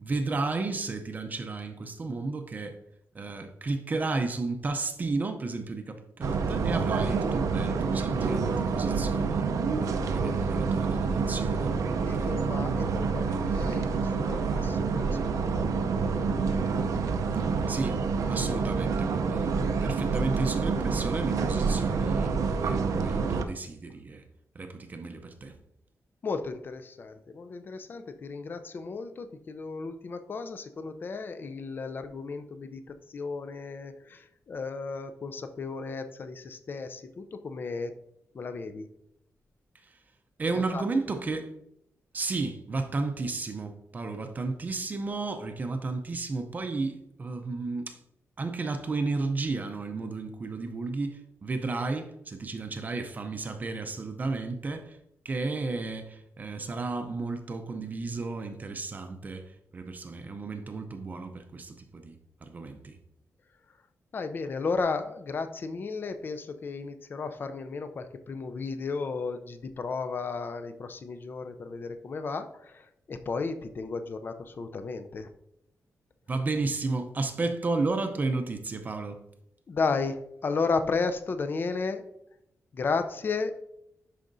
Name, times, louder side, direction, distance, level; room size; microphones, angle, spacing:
voice 1, 0.0-2.8 3.1-9.5 9.8-11.7 12.1-12.3 17.7-19.5 19.8-24.2 24.5-25.6 39.8-40.0 40.4-41.5 42.1-48.0 48.4-55.0 55.2-63.0 76.3-79.2, right 3 dB, 30° right, 0.6 m, -33 dB
sound 1, 6.2-23.4, right 5 dB, 80° right, 0.6 m, -27 dB
voice 2, 12.1-16.6 18.5-18.6 26.2-37.9 38.3-38.9 40.5-40.8 64.1-75.3 79.7-82.0 82.7-83.5, left 4 dB, 40° left, 0.5 m, -34 dB
11.5 x 4.8 x 2.6 m
wide cardioid pair, 180°, 6 cm